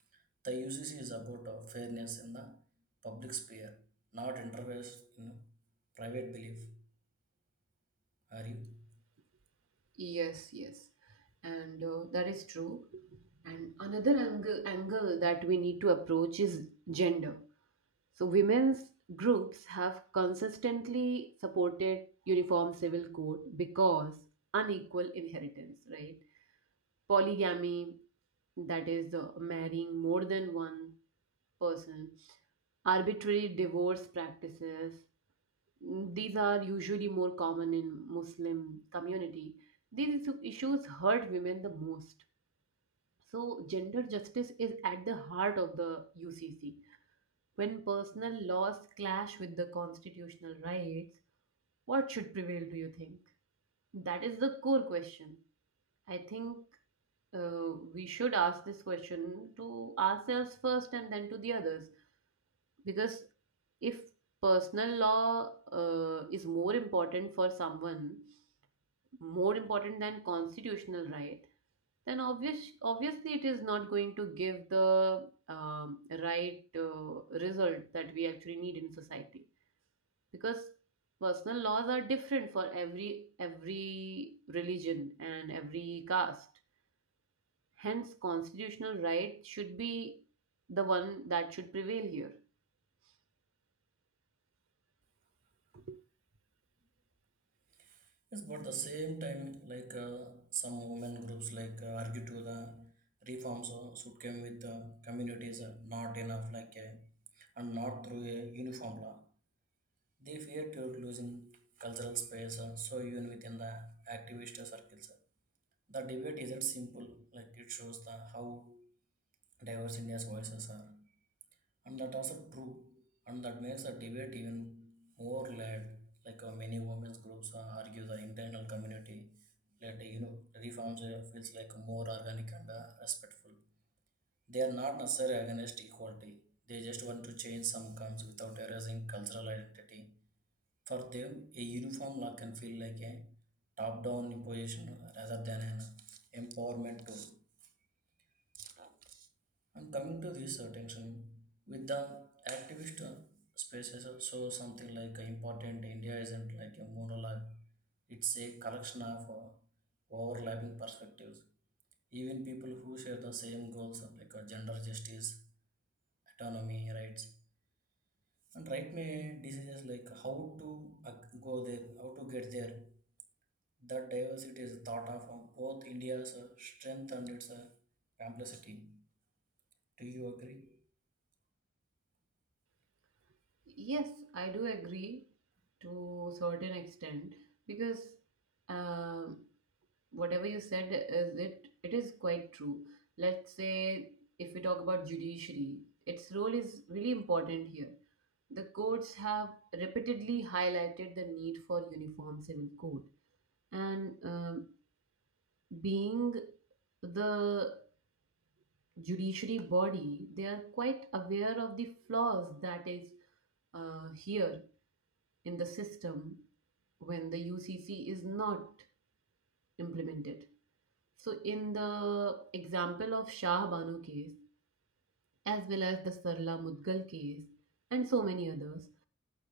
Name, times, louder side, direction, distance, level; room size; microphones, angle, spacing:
voice 1, 0.1-2.6 3.0-3.8 4.1-5.5 6.0-6.8 8.3-8.9 97.8-98.1 98.3-102.9 103.2-109.3 110.2-115.2 115.9-118.9 119.6-121.1 121.9-129.4 129.8-133.6 134.5-140.1 140.9-143.4 143.8-147.4 148.5-149.3 149.7-157.7 158.1-159.6 160.1-161.4 162.1-165.4 166.4-167.4 168.5-172.9 173.8-177.8 178.2-179.0 180.0-180.8, right 2 dB, 40° right, 1.7 m, -42 dB
voice 2, 10.0-10.9 11.4-13.0 13.4-17.5 18.2-24.2 24.5-26.2 27.1-28.0 28.6-30.9 31.6-32.4 32.8-35.0 35.8-39.6 39.9-42.1 43.3-46.7 47.6-51.1 51.9-53.2 53.9-55.4 56.1-56.6 57.3-61.9 62.8-63.3 63.8-64.1 64.4-68.4 69.2-71.4 72.1-79.4 80.3-80.7 81.2-86.5 87.8-90.2 90.7-92.4 95.7-96.0 183.8-185.2 185.8-188.2 188.7-189.4 190.1-198.0 198.5-203.0 203.7-204.7 205.7-206.5 207.0-207.8 209.0-213.2 213.7-214.7 215.4-216.4 217.0-218.8 219.8-220.5 221.2-224.5 225.5-227.6 227.9-228.9, right 4 dB, 80° right, 0.7 m, -35 dB
15.0 x 11.5 x 2.3 m
head